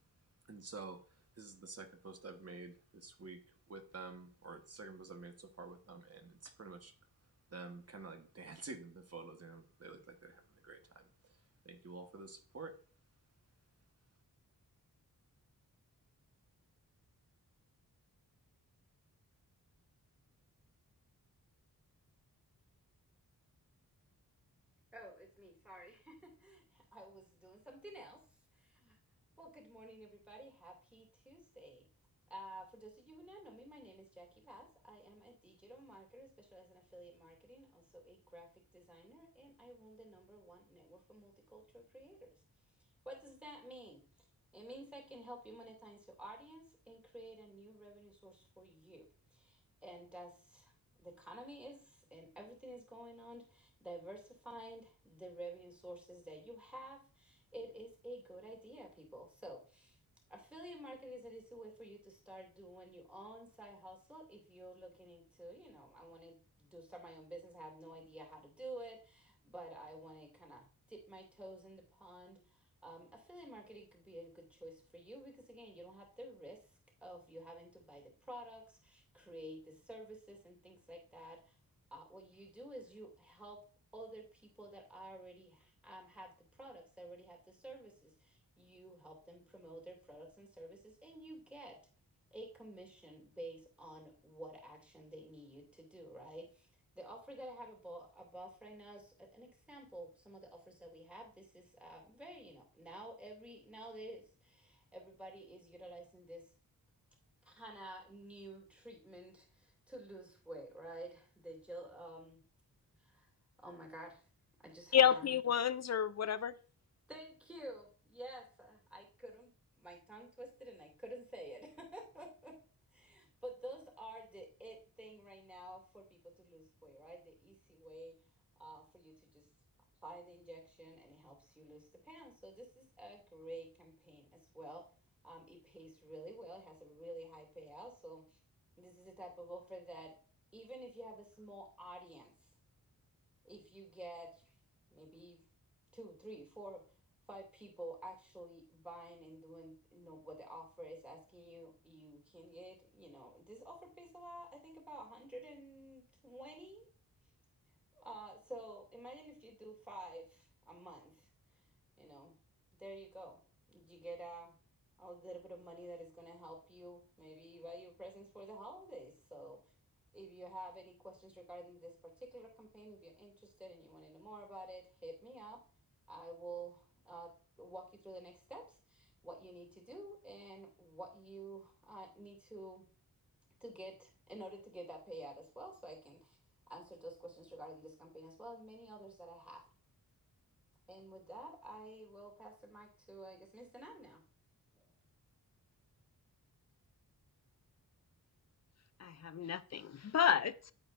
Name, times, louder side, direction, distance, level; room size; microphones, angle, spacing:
voice 1, 0.5-1.0 1.4-3.4 3.7-6.9 7.5-11.0 11.6-12.7, right 3 dB, 40° right, 1.4 m, -50 dB
voice 2, 24.9-28.2 28.6-29.0 29.4-31.9 32.3-42.4 43.1-44.0 44.5-50.7 51.0-60.0 60.3-81.5 81.9-83.6 83.9-91.8 92.3-96.7 96.9-106.5 107.4-112.4 113.0-113.3 113.6-114.2 114.6-115.3 117.1-122.6 122.9-128.2 128.6-129.5 130.0-134.9 135.2-138.4 138.8-140.2 140.5-142.5 143.4-144.5 144.9-145.4 145.9-146.8 147.3-156.9 157.9-161.3 162.0-162.3 162.8-163.4 163.7-164.6 165.0-169.6 170.1-175.6 176.1-177.3 177.6-182.8 183.6-186.4 186.7-189.7 190.9-194.2 194.7-194.9, right 1 dB, 5° right, 2.4 m, -52 dB
voice 3, 114.9-116.5 199.0-200.7, left 9 dB, 45° left, 0.5 m, -31 dB
12.0 x 4.5 x 2.6 m
cardioid pair, 55°, 38 cm